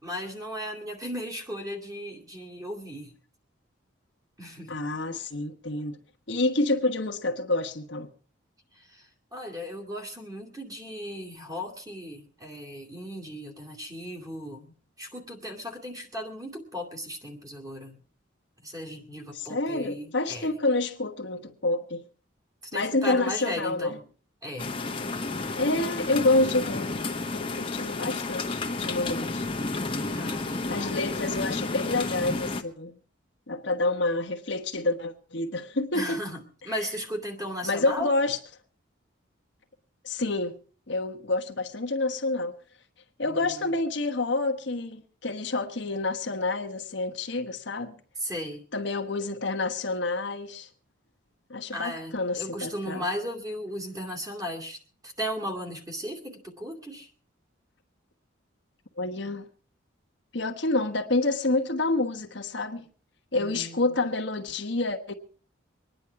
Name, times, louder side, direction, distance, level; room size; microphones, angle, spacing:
voice 1, 0.0-3.1 4.4-4.8 8.7-18.0 18.6-20.5 22.6-24.0 24.4-24.8 30.1-31.0 35.9-38.1 43.2-43.8 48.2-48.7 51.7-54.8 55.0-57.1 63.4-64.0, equal, 15° right, 2.5 m, -36 dB
voice 2, 4.7-6.0 6.3-8.1 19.3-22.0 22.7-24.0 25.5-27.0 27.3-29.5 30.7-33.0 33.5-36.2 37.6-38.4 40.0-40.6 40.9-42.6 43.2-47.9 48.7-50.7 51.5-53.1 59.0-59.5 60.3-62.8 63.3-65.1, left 2 dB, 60° left, 1.2 m, -28 dB
rain and thunder from outdoor break area, 24.6-32.6, left 3 dB, 25° left, 1.1 m, -31 dB
24.0 x 10.0 x 4.7 m
head